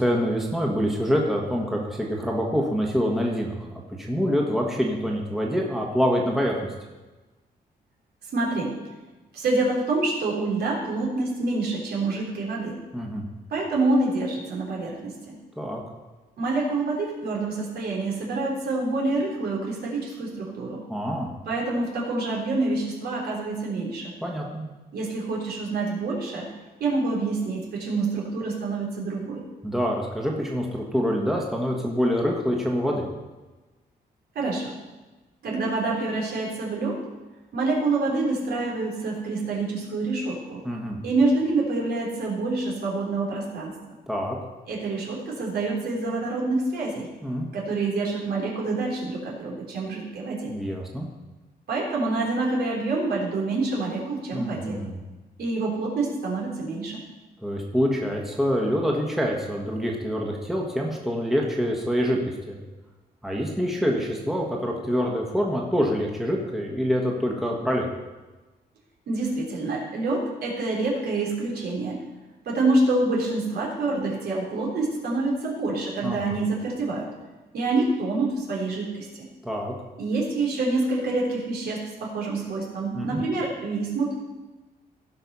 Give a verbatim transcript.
Постоянно весной были сюжеты о том, как всяких рыбаков уносило на льдинах. А почему лед вообще не тонет в воде, а плавает на поверхности? Смотри, все дело в том, что у льда плотность меньше, чем у жидкой воды. Угу. Поэтому он и держится на поверхности. Так. Молекулы воды в твердом состоянии собираются в более рыхлую кристаллическую структуру. А. Поэтому в таком же объеме вещества оказывается меньше. Понятно. Если хочешь узнать больше, я могу объяснить, почему структура становится другой. Да, расскажи, почему структура льда становится более рыхлой, чем у воды. Хорошо. Когда вода превращается в лед, молекулы воды выстраиваются в кристаллическую решетку, угу. и между ними появляется больше свободного пространства. Так. Эта решетка создается из-за водородных связей, угу. которые держат молекулы дальше друг от друга, чем в жидкой воде. Ясно. Поэтому на одинаковый объем во льду меньше молекул, чем угу. в воде, и его плотность становится меньше. То есть, получается, лед отличается от других твердых тел тем, что он легче своей жидкости. А есть ли еще вещества, у которых твердая форма тоже легче жидкой, или это только про лед? Действительно, лед – это редкое исключение, потому что у большинства твердых тел плотность становится больше, когда а. они затвердевают, и они тонут в своей жидкости. Так. Есть еще несколько редких веществ с похожим свойством, mm-hmm. например, висмут,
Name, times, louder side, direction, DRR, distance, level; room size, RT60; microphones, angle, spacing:
voice 1, 0.0-6.7 12.9-13.2 15.6-15.8 20.9-21.3 24.2-24.7 29.6-33.0 40.6-41.0 44.1-44.4 47.2-47.5 50.5-51.1 54.3-55.0 57.4-62.6 63.2-67.9 76.0-76.4 79.4-79.7 82.9-83.2, equal, ahead, -1 dB, 1.5 m, -26 dB
voice 2, 8.3-8.8 9.3-12.8 13.5-15.4 16.4-20.8 21.5-24.1 24.9-26.5 26.8-29.4 34.4-34.8 35.4-37.0 37.5-40.6 41.0-43.7 44.7-47.1 47.5-50.5 51.7-54.8 55.4-57.0 69.1-72.0 72.5-77.1 77.5-79.3 80.0-84.2, right 3 dB, 75° right, -3 dB, 3.5 m, -27 dB
16.5 x 5.6 x 5.5 m, 1.2 s
wide cardioid pair, 145°, 17 cm